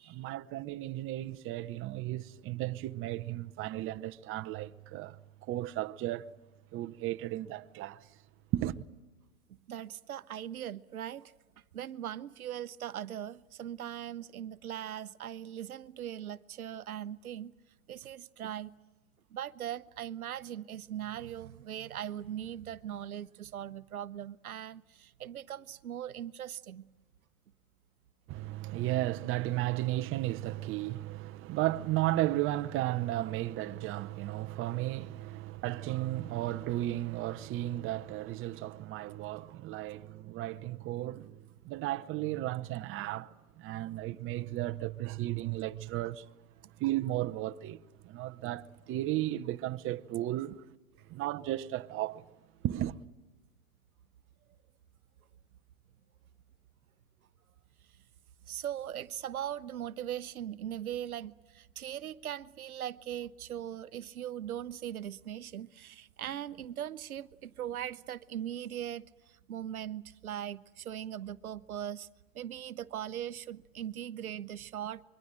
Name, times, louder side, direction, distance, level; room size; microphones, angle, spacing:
voice 1, 0.1-5.2 5.5-6.3 6.7-8.1 8.5-8.8 28.3-46.3 46.8-50.6 51.1-52.2 52.6-53.0, right 15 dB, 30° right, 0.8 m, -34 dB
voice 2, 9.7-11.3 11.7-17.5 17.9-18.7 19.3-26.9 58.5-72.1 72.3-75.0, right 10 dB, 85° right, 0.9 m, -40 dB
24.5 x 23.0 x 8.9 m
hypercardioid pair, 105°, 42 cm